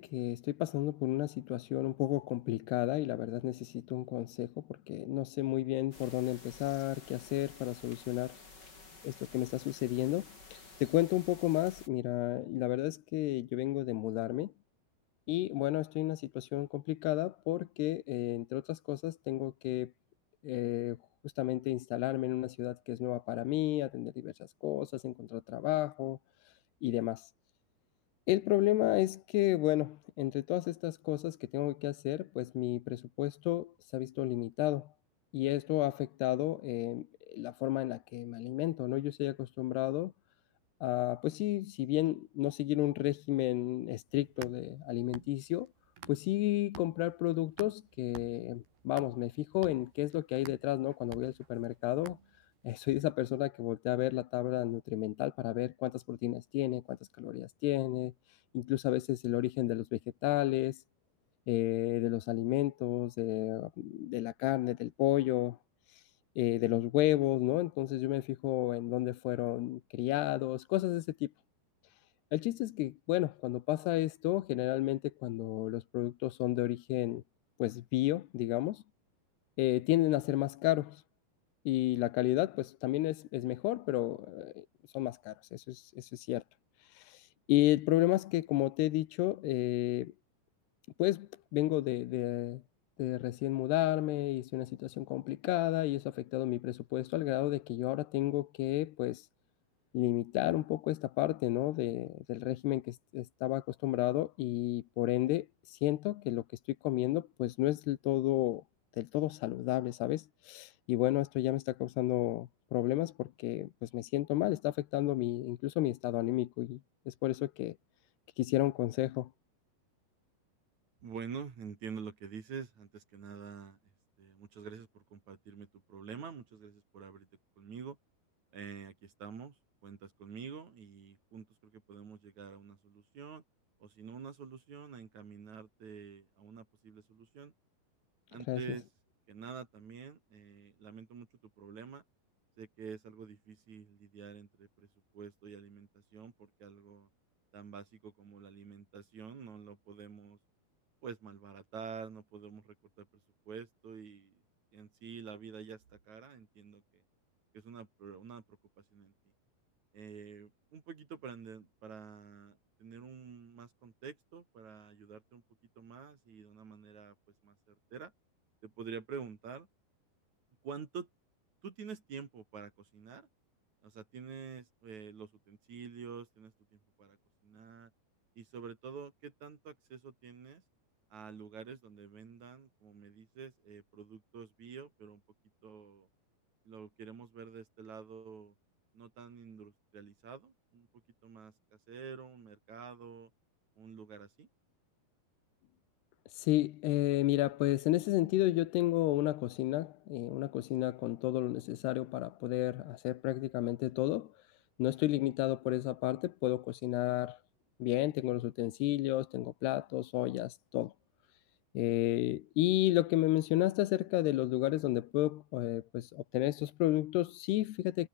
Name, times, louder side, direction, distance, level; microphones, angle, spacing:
voice 1, 0.0-8.4 9.0-10.3 10.8-14.5 15.3-19.9 20.4-21.0 21.4-24.3 24.6-26.2 26.8-27.2 28.3-34.9 35.3-40.1 40.8-45.7 46.1-52.2 52.6-58.1 58.5-60.8 61.5-65.6 66.4-71.3 72.3-77.2 77.6-78.8 79.6-81.0 81.7-84.7 84.9-86.4 87.5-90.1 91.0-92.6 93.0-99.2 99.9-105.5 105.8-108.6 109.0-116.8 117.1-117.8 118.4-119.3 138.5-138.6 196.4-204.3 204.8-207.4 207.8-210.9 211.7-218.1, left 16 dB, 90° left, 3.1 m, -32 dB
sound 1, 5.9-11.9, left 3 dB, 25° left, 4.7 m, -53 dB
sound 2, 44.1-46.4 46.8-52.7, right 7 dB, 85° right, 5.8 m, -52 dB
voice 2, 121.0-123.8 124.2-127.3 127.6-128.0 128.5-129.6 129.8-133.4 133.8-137.5 138.3-138.9 139.3-141.3 141.6-142.0 142.6-144.9 145.1-147.1 147.5-150.4 151.0-153.1 153.5-154.4 154.7-157.0 157.5-158.4 158.8-159.1 159.9-165.4 165.8-167.2 167.4-168.1 168.6-169.7 170.6-171.1 171.6-173.3 173.8-177.2 177.4-177.9 178.4-180.6 181.1-185.2 185.6-186.1 186.7-188.5 188.9-190.9 191.2-191.5 191.9-193.3 193.8-194.5, right 6 dB, 50° right, 4.1 m, -48 dB
omnidirectional pair, 4.6 m